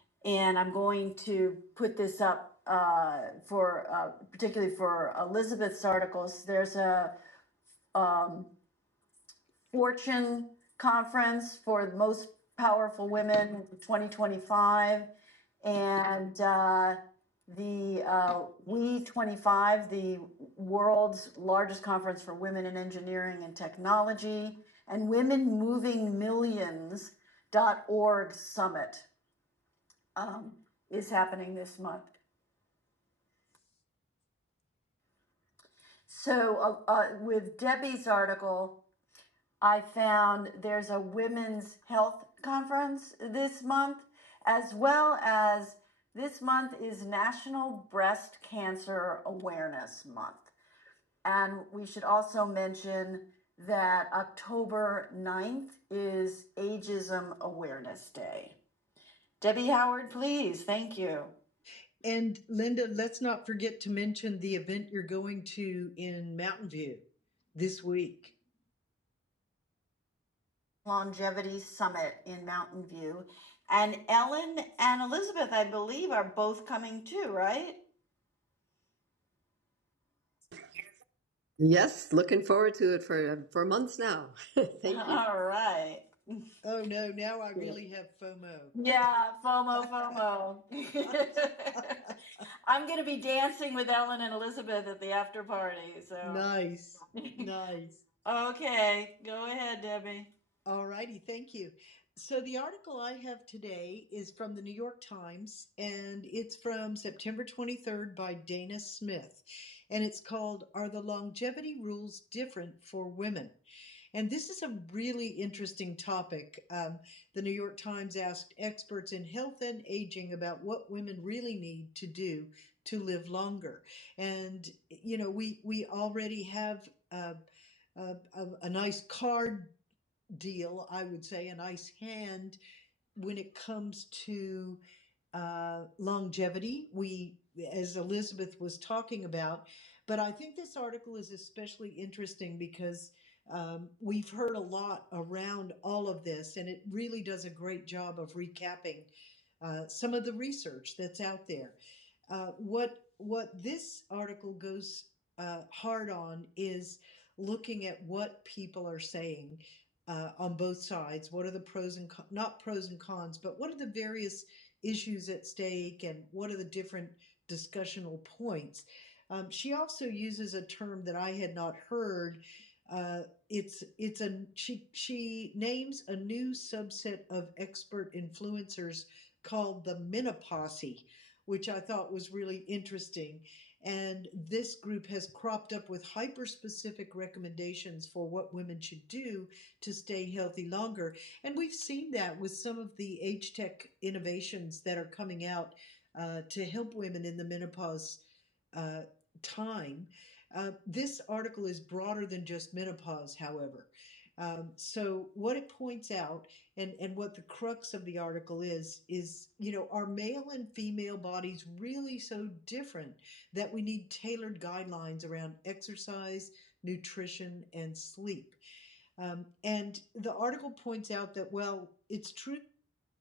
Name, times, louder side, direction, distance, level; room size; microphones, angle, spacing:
voice 1, 0.2-7.3 7.9-8.5 9.7-10.4 10.8-12.2 12.6-13.6 13.9-15.1 15.6-17.0 17.5-24.5 24.9-27.1 27.5-29.0 30.2-30.5 30.9-32.0 36.1-38.7 39.6-42.2 42.4-45.7 46.1-50.3 51.2-53.2 53.6-58.5 59.4-61.3 70.9-77.7 84.9-86.0 86.3-86.4 87.6-87.7 88.7-91.9 92.5-96.4 97.1-97.5 98.3-100.2, equal, 15° left, 1.4 m, -31 dB
voice 2, 61.6-67.0 67.5-68.3 86.6-88.7 89.7-90.2 91.0-92.5 96.2-97.0 97.3-97.9 100.7-129.7 130.3-132.9 133.2-135.1 135.3-152.9 153.2-155.0 155.4-198.4 198.7-199.1 199.4-222.6, left 2 dB, 30° left, 0.6 m, -39 dB
voice 3, 81.6-85.2, right 4 dB, 60° right, 0.5 m, -28 dB
12.0 x 5.5 x 7.6 m
head